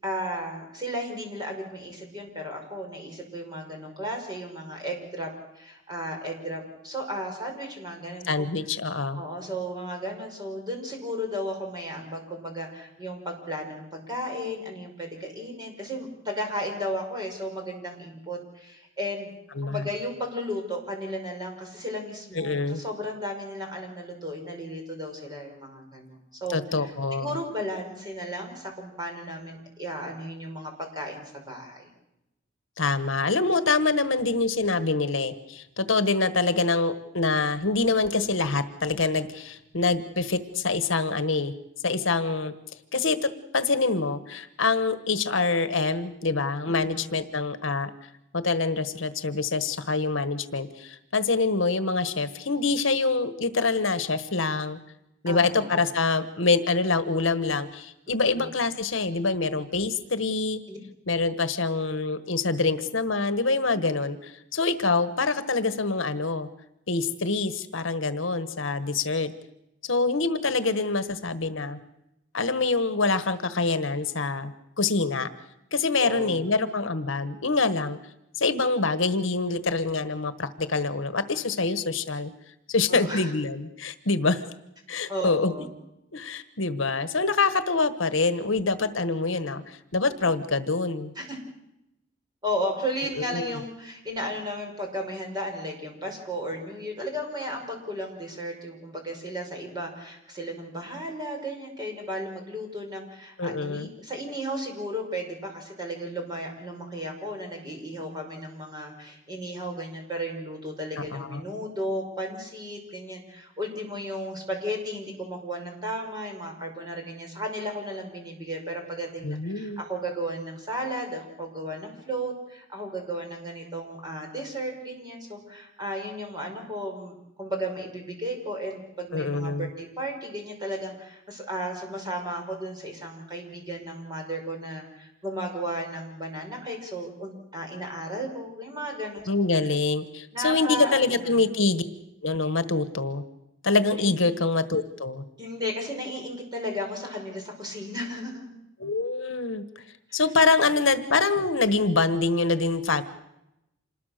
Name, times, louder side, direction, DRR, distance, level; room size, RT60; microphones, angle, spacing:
voice 1, 0.0-5.3 5.5-8.4 9.1-19.3 19.6-31.9 46.7-47.2 55.3-55.7 58.4-58.5 60.7-60.8 76.0-76.4 82.9-83.3 85.1-85.7 91.2-91.3 92.4-139.3 140.3-141.4 144.0-144.2 145.4-148.5 150.1-150.2, equal, 20° right, 2 dB, 5.6 m, -34 dB
voice 2, 8.3-9.2 19.6-19.8 22.3-22.8 26.5-27.4 32.8-41.5 41.8-42.5 42.9-47.9 48.3-54.8 55.2-60.6 61.1-66.5 66.9-69.3 69.8-71.8 72.3-75.3 75.7-78.0 78.4-82.3 82.7-84.4 84.9-85.5 86.1-91.1 93.2-93.6 103.4-103.9 111.0-111.4 119.2-119.8 129.1-129.7 139.3-141.8 142.2-143.2 143.6-145.2 148.8-149.6 150.1-153.0, left 3 dB, 70° left, 12 dB, 1.3 m, -25 dB
27.0 x 20.5 x 6.7 m, 0.86 s
head